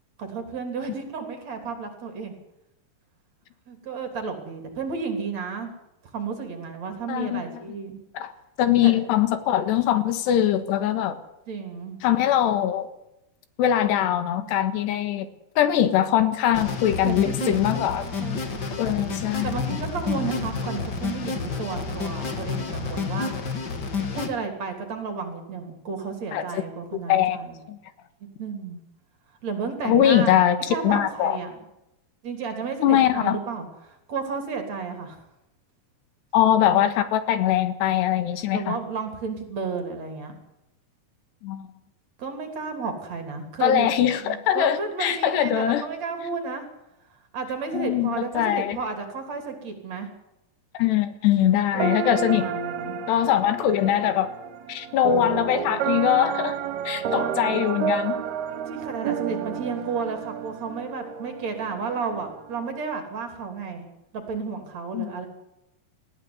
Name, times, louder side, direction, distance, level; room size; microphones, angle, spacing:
voice 1, 0.2-2.3 3.7-5.7 6.1-8.0 8.8-8.9 11.5-12.0 17.0-18.8 19.4-23.3 24.1-27.6 28.4-28.8 29.4-30.4 30.7-31.5 32.2-35.2 38.5-40.4 42.2-43.9 44.2-46.7 47.3-50.1 52.3-53.0 57.1-57.4 58.5-63.9 64.1-65.3, right 5 dB, 45° right, 4.0 m, -32 dB
voice 2, 7.1-7.6 8.2-8.3 8.6-11.2 12.0-12.9 13.6-15.3 15.6-18.1 18.8-19.8 26.3-26.6 27.1-27.4 27.7-27.8 29.9-31.4 32.8-33.4 36.3-38.8 41.4-41.7 43.6-45.8 47.7-48.8 50.8-52.5 53.1-54.3 54.7-56.6 56.9-58.2 64.9-65.1, left 11 dB, 85° left, 3.6 m, -22 dB
sound 1, 16.5-24.3, left 5 dB, 35° left, 1.8 m, -30 dB
sound 2, 51.7-62.8, right 7 dB, 75° right, 3.4 m, -30 dB
19.5 x 15.0 x 9.6 m
omnidirectional pair, 4.8 m